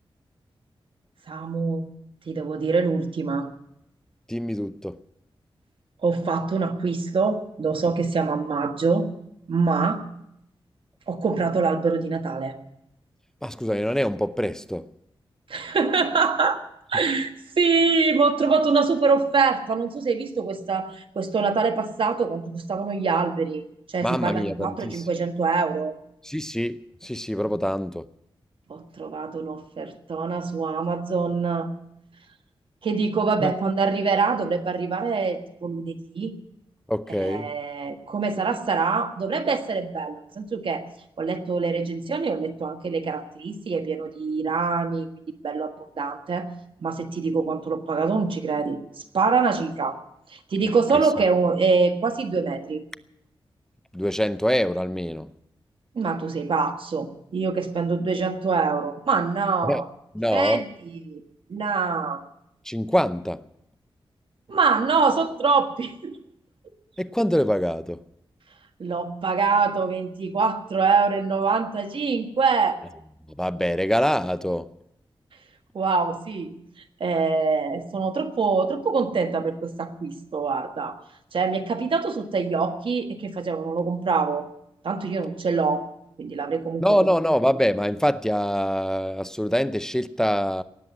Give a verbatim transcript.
Samu, ti devo dire l'ultima. Dimmi tutto. Ho fatto un acquisto, lo so che siamo a maggio, ma ho comprato l'albero di Natale. Ma scusami, non è un po' presto? Sì, ma ho trovato una super offerta. Non so se hai visto questa- questo Natale passato quanto costavano gli alberi. Cioè, si Mamma parla di mia, tantissimo. quattrocento-cinquecento euro. Sì, sì, sì, sì, proprio tanto. Ho trovato un'offertona su Amazon che dico, vabbè, Ma- quando arriverà, dovrebbe arrivare tipo lunedì. Ok. Eh, come sarà, sarà, dovrebbe essere bello, nel senso che ho letto le recensioni, ho letto anche le caratteristiche, è pieno di rami, quindi bello abbondante, ma se ti dico quanto l'ho pagato non ci credi, spara una cifra. Ti dico Eh solo che sì, è un- è quasi due metri. duecento euro almeno. Ma tu sei pazzo, io che spendo duecento euro. Ma Beh, no, no, senti, no, cinquanta. ma no, sono troppi. E quanto l'hai pagato? L'ho pagato ventiquattro e novantacinque euro. Eh, Vabbè, regalato. Wow, sì. Eh, sono troppo, troppo contenta per questo acquisto, guarda. Cioè, mi è capitato sotto agli occhi e che facevo? Non lo compravo. Tanto io non ce l'ho, quindi l'avrei comunque No, no, no, comprato. vabbè, ma infatti ha assolutamente scelta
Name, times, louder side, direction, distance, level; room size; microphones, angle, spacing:
voice 1, 1.3-1.9 2.3-3.5 6.0-9.1 9.5-10.0 11.1-12.5 15.5-16.6 16.9-17.3 17.6-23.6 23.9-25.9 27.4-27.6 28.7-31.7 32.8-36.3 37.2-40.9 41.2-45.1 45.4-46.5 46.8-50.0 50.3-52.8 55.9-59.9 60.3-61.2 61.5-62.2 64.5-66.2 68.8-72.8 75.7-76.5 77.0-81.0 81.3-84.4 84.8-85.8 86.2-86.8, right 4 dB, 65° right, 1.6 m, -24 dB
voice 2, 4.3-5.0 13.4-14.9 24.0-25.0 26.2-28.0 33.4-33.5 36.9-37.5 53.9-55.3 59.6-59.8 60.1-60.7 62.6-63.4 67.0-68.0 73.3-74.7 86.8-90.6, equal, 5° left, 0.6 m, -24 dB
18.5 x 7.7 x 9.6 m
wide cardioid pair, 95°, 10 cm